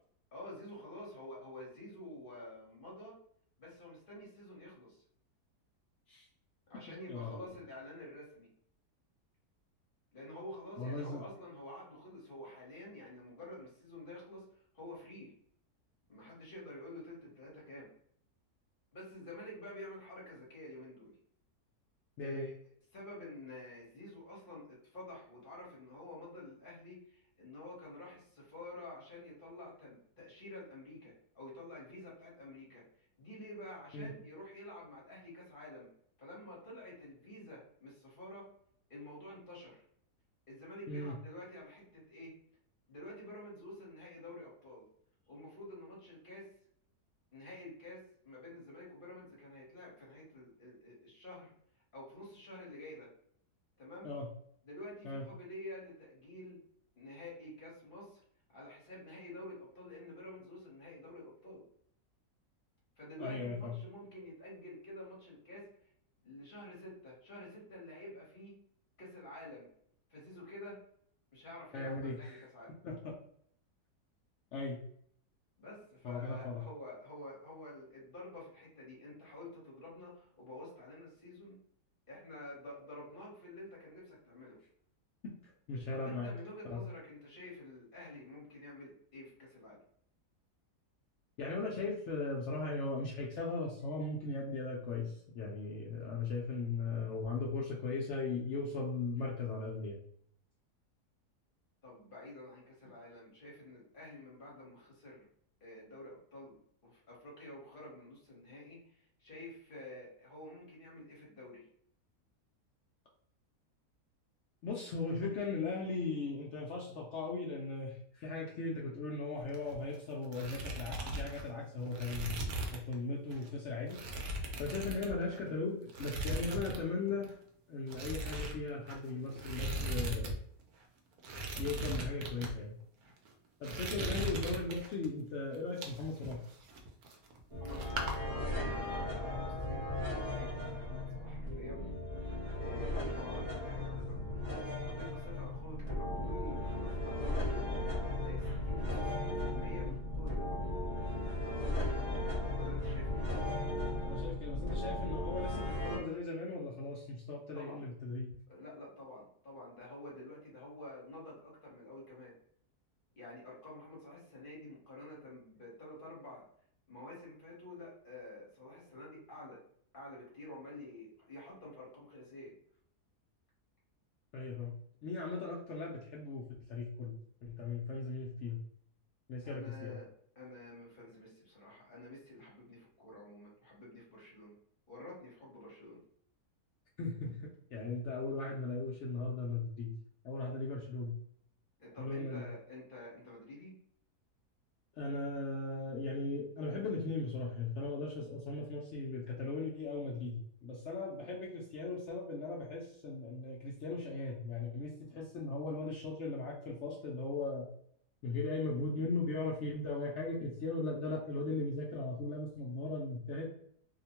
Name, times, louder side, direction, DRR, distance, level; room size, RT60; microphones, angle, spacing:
voice 1, 0.3-3.1 3.6-5.0 6.7-8.5 10.1-14.4 14.7-15.3 16.1-17.9 18.9-21.1 22.2-22.4 22.9-32.8 33.2-35.9 36.2-38.4 38.9-39.8 40.5-42.3 42.9-44.8 45.3-46.5 47.3-51.5 51.9-53.1 53.8-54.1 54.6-56.6 57.0-58.2 58.5-61.6 63.0-65.7 66.2-68.5 69.0-69.7 70.1-70.8 71.3-72.7 75.6-81.6 82.1-84.6 85.9-89.8 101.8-105.3 105.6-106.6 106.8-111.6 133.0-133.1 137.6-139.8 140.2-141.9 142.6-144.4 144.8-147.7 148.2-150.8 152.5-153.2 157.5-157.9 158.5-162.3 163.2-166.4 166.9-169.6 169.9-172.5 179.4-180.1 180.3-184.5 184.9-186.0 191.8-193.7, left 1 dB, 40° left, -4 dB, 1.0 m, -49 dB
voice 2, 7.1-7.4 10.8-11.2 22.2-22.5 33.9-34.1 40.9-41.2 54.0-54.3 55.0-55.3 63.2-63.7 71.7-72.4 72.8-73.1 74.5-74.8 76.0-76.6 85.7-86.3 86.7-86.8 91.4-100.0 114.6-124.0 124.6-127.3 127.7-130.4 131.5-132.7 133.6-136.4 154.0-158.3 174.3-174.7 175.0-177.2 177.4-178.6 179.3-179.9 187.0-187.3 187.7-190.0 190.2-191.1 192.0-192.4 195.0-207.7 208.2-213.5, left 3 dB, 75° left, -2 dB, 0.6 m, -38 dB
sound 1, 119.4-120.0 120.2-122.9 123.3-123.5 123.9-125.5 125.9-126.8 127.1-127.3 127.9-130.3 130.6-130.7 131.2-132.5 133.1-133.3 133.6-135.1 135.5-137.4 137.7-138.1, right 1 dB, 70° right, 1.0 m, -39 dB
sound 2, 137.5-156.0, left 1 dB, 30° right, 0.8 m, -36 dB
2.8 x 2.1 x 2.8 m, 0.66 s
omnidirectional pair, 1.7 m